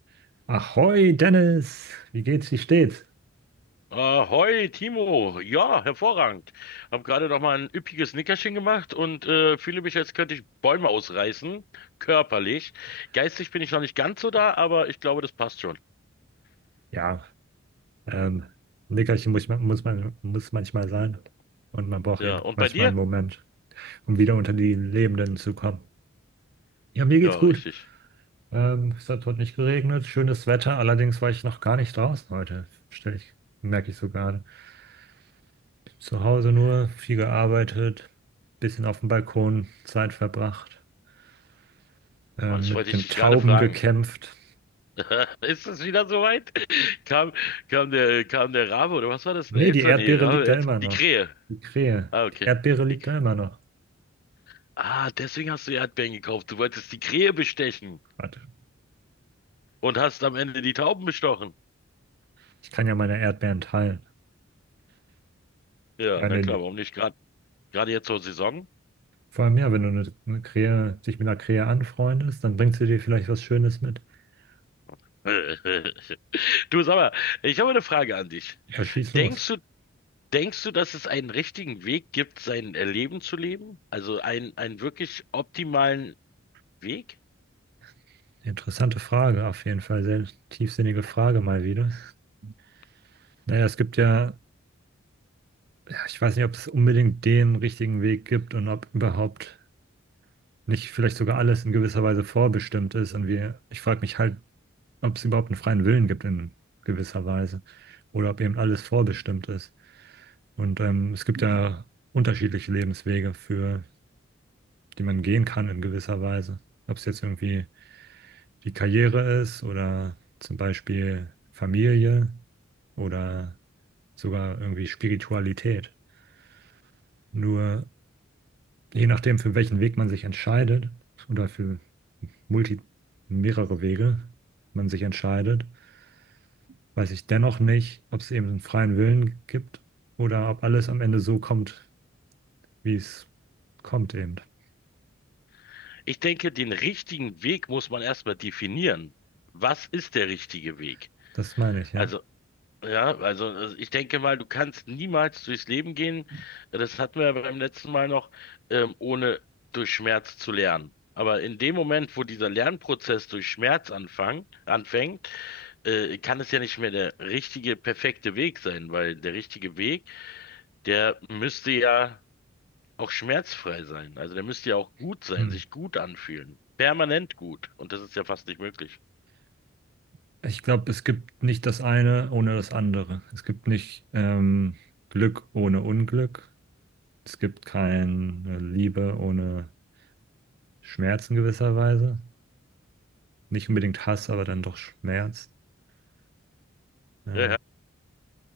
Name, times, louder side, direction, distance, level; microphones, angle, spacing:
voice 1, 0.5-3.0 16.9-17.3 18.1-18.5 18.9-21.2 21.7-23.3 23.8-25.8 27.0-27.6 28.5-32.7 32.9-33.2 33.6-34.9 36.0-38.1 38.6-40.7 42.4-44.3 49.5-51.0 51.7-52.1 52.4-53.6 58.2-58.5 62.7-64.0 66.2-66.6 69.3-74.0 78.7-79.3 88.4-90.3 90.6-92.1 92.4-92.5 93.5-94.4 95.9-99.5 100.7-104.4 105.0-106.5 106.9-109.7 110.6-111.8 112.1-113.8 115.0-116.6 116.9-117.7 118.0-118.1 118.6-120.1 120.5-121.3 121.6-122.4 123.0-123.5 124.2-125.9 127.3-127.9 128.9-131.0 131.3-131.8 132.5-132.8 133.3-134.3 134.7-135.7 137.0-139.7 140.2-141.8 142.8-143.2 143.8-144.4 151.3-152.1 175.4-175.6 180.4-184.8 185.1-186.5 187.3-189.7 190.8-192.3 193.5-195.5 197.3-197.5, right 4 dB, 55° right, 0.5 m, -24 dB
voice 2, 3.9-15.8 22.2-22.9 27.2-27.5 42.5-43.7 45.0-50.6 50.9-51.3 52.1-52.3 54.8-58.0 59.8-61.5 66.0-67.1 67.7-68.7 75.2-79.6 80.3-86.1 86.8-87.0 145.7-149.1 149.5-151.0 151.5-151.6 152.0-152.2 152.8-159.4 159.7-160.9 161.2-172.2 173.0-179.0 197.3-197.6, left 6 dB, 50° left, 0.4 m, -26 dB
head